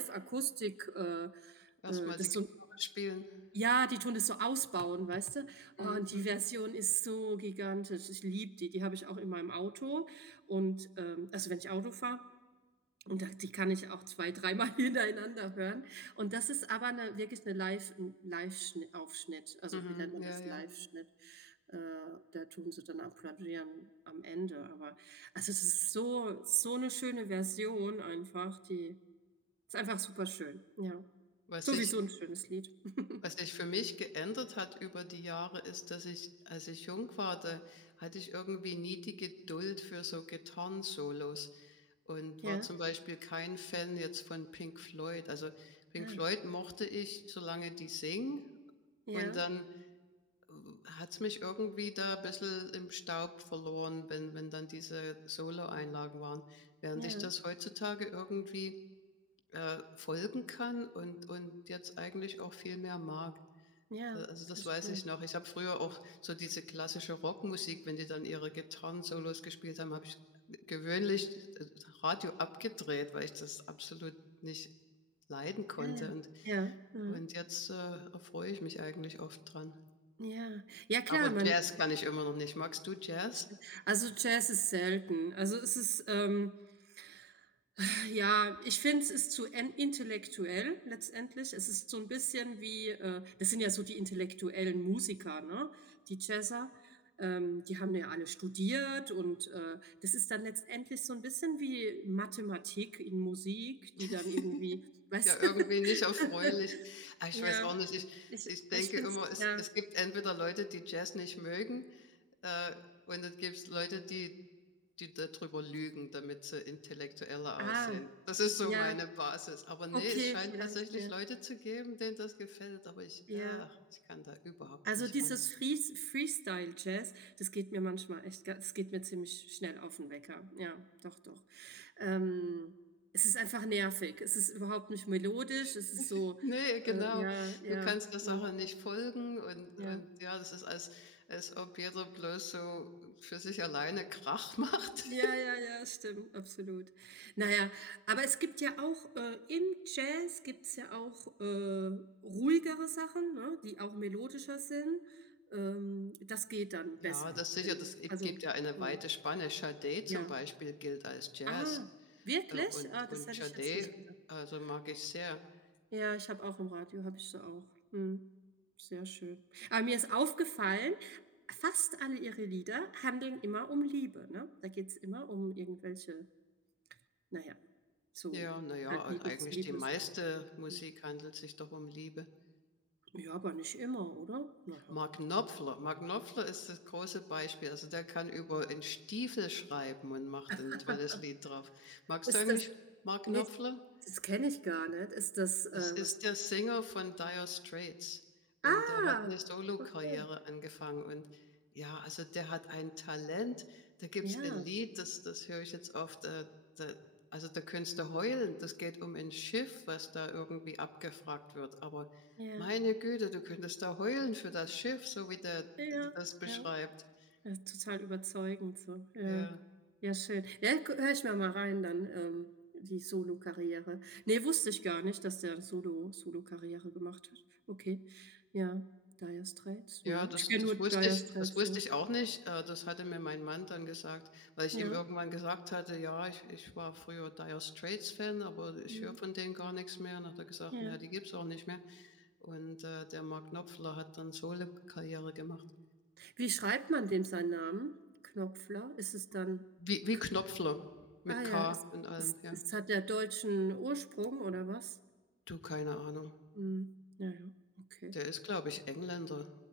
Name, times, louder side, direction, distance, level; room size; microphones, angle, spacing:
voice 1, 0.0-2.5 3.5-12.2 13.1-29.0 29.7-31.1 31.6-33.2 42.4-42.7 46.0-46.2 49.1-49.4 56.9-57.3 63.9-64.3 64.6-65.0 75.8-76.1 76.4-77.2 80.2-81.6 83.6-86.6 87.0-87.3 87.8-95.8 96.1-96.7 97.2-104.8 105.1-106.8 107.3-107.7 108.7-109.1 109.4-109.7 117.6-118.1 118.6-119.0 119.9-121.1 123.3-123.7 124.8-132.7 133.1-136.4 136.9-137.9 138.2-138.4 139.8-140.0 145.1-155.0 155.5-157.4 157.6-158.4 158.8-159.0 160.1-160.3 161.5-161.9 162.2-163.9 165.9-167.7 167.9-168.3 168.8-171.2 171.5-176.3 177.3-177.6 178.2-178.5 178.9-179.8 180.7-180.8 183.1-185.0 190.5-191.2 192.3-192.6 193.3-193.5 194.2-196.1 198.6-199.3 200.0-200.2 204.2-204.6 212.4-212.7 215.8-216.2 216.5-216.7 217.4-219.5 220.0-227.4 227.7-228.9 229.2-231.8 234.7-235.0 238.9-239.2 240.7-241.0 246.2-247.9 248.3-249.7 251.3-251.8 252.2-254.9 256.5-256.9 257.2-258.2, right 4 dB, 55° right, 0.8 m, -37 dB
voice 2, 1.8-2.3 2.8-3.3 5.8-6.4 19.7-20.7 31.5-31.9 33.2-41.8 42.1-48.5 49.1-49.6 50.5-58.7 59.5-63.3 64.1-70.1 70.5-74.1 74.4-74.7 75.3-76.5 77.1-79.7 81.1-83.4 104.0-104.6 105.2-112.1 112.4-112.8 113.1-114.3 115.0-123.7 124.1-125.4 136.4-145.3 157.0-161.8 162.5-163.9 164.3-165.4 178.3-182.3 184.9-192.7 193.0-193.8 195.7-198.2 198.6-201.3 201.7-206.5 206.8-206.9 207.3-212.1 212.6-215.7 215.9-216.9 219.2-219.6 230.0-242.1 242.4-245.6 249.8-250.8 251.2-252.6 255.5-256.3 258.1-259.5, left 3 dB, 65° left, 1.4 m, -40 dB
25.5 x 23.0 x 8.9 m
head